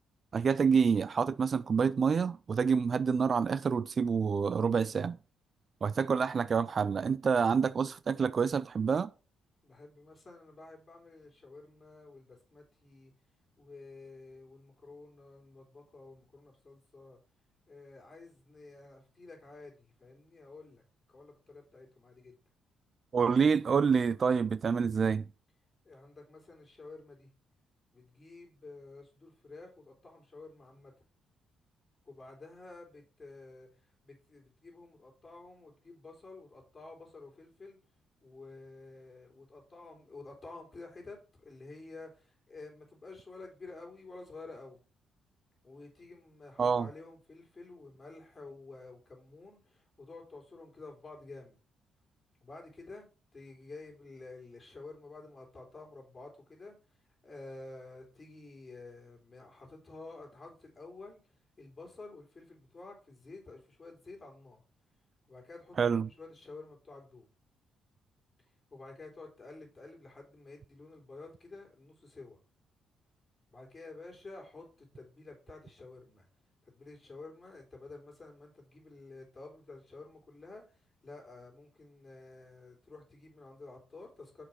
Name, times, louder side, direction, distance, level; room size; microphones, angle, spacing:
voice 1, 0.3-5.2 5.8-9.1 23.1-25.3 46.6-46.9 65.8-66.1, right 6 dB, 45° right, 0.3 m, -27 dB
voice 2, 9.6-13.1 13.6-17.2 17.7-20.8 21.1-22.4 25.8-27.3 27.9-30.9 32.0-37.8 38.2-44.8 45.6-51.6 52.4-64.6 65.3-67.3 68.7-72.4 73.5-76.3 76.6-84.4, left 3 dB, 30° left, 3.6 m, -50 dB
6.4 x 5.1 x 6.0 m
cardioid pair, 90°, 0 cm